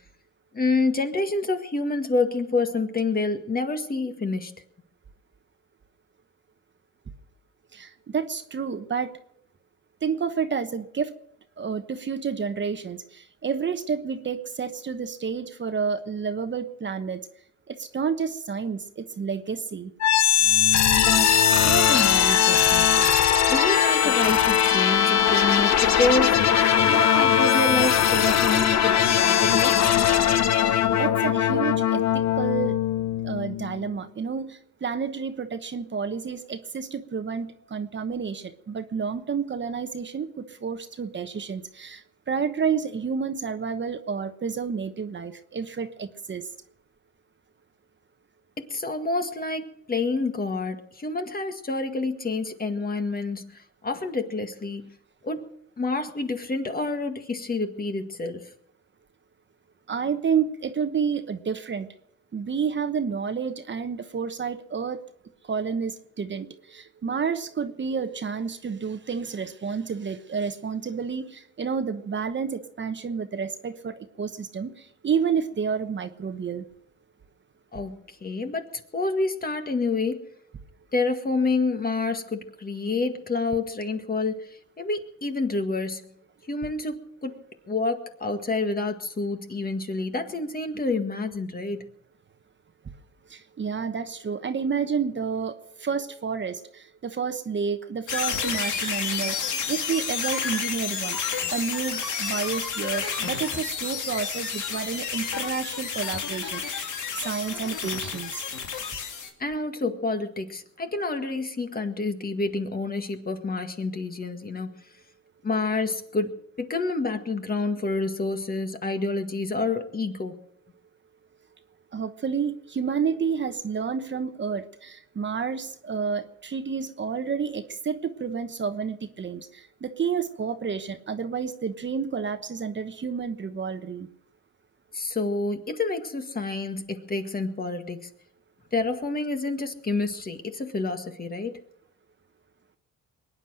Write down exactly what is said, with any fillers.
Mm, generations of humans working for something they'll never see finished. That's true, but think of it as a gift uh, to future generations. Every step we take sets to the stage for a livable planet. It's not just science, it's legacy. That's quite a moral question. Do you think the right to change improvement because what if we realize overcoming could be possible? That's a huge ethical uh, dilemma. You know, planetary protection policies exist to prevent contamination, but long term colonization could force through decisions. Prioritize human survival or preserve native life if it exists. It's almost like playing God. Humans have historically changed environments, often recklessly. Would Mars be different or would history repeat itself? I think it will be uh, different. We have the knowledge and foresight Earth colonists didn't. Mars could be a chance to do things responsibly. Responsibly, you know, the balance expansion with respect for ecosystem, even if they are microbial. Okay, but suppose we start anyway. Terraforming Mars could create clouds, rainfall, maybe even rivers. Humans who could walk outside without suits eventually. That's insane to imagine, right? Yeah, that's true. And imagine the first forest, the first lake, the first Martian animal, if we ever engineered one, a new biosphere, but it's a slow process requiring international collaboration, science and patience. And also politics. I can already see countries debating ownership of Martian regions, you know. Mars could become a battleground for resources, ideologies, or ego. Hopefully, humanity has learned from Earth. Mars uh, treaties already exist to prevent sovereignty claims. The key is cooperation, otherwise, the dream collapses under human rivalry. So it's a mix of science, ethics, and politics. Terraforming isn't just chemistry, it's a philosophy, right?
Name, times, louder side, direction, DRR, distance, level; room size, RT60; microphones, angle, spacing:
voice 1, 0.5-4.5 20.9-21.3 21.6-26.4 26.8-29.8 48.6-54.9 55.2-58.5 77.7-80.3 80.9-86.1 86.5-87.3 87.7-91.9 109.4-114.7 115.4-120.3 134.9-138.1 138.7-141.6, left 3 dB, 30° left, 6 dB, 1.9 m, -28 dB
voice 2, 7.7-9.1 10.0-11.1 11.6-17.2 17.7-19.9 30.6-32.7 33.2-42.0 42.3-46.4 59.9-61.9 62.3-65.0 65.5-74.7 75.0-76.6 93.3-99.4 99.7-101.2 101.5-108.4 121.9-134.1, right 6 dB, 40° right, 9 dB, 1.1 m, -30 dB
sound 1, 20.0-33.9, left 9 dB, 60° left, 1.1 m, -20 dB
sound 2, 98.1-109.3, left 6 dB, 75° left, 2.6 m, -30 dB
22.0 x 9.7 x 6.4 m, 0.71 s
cardioid pair, 90°, 30 cm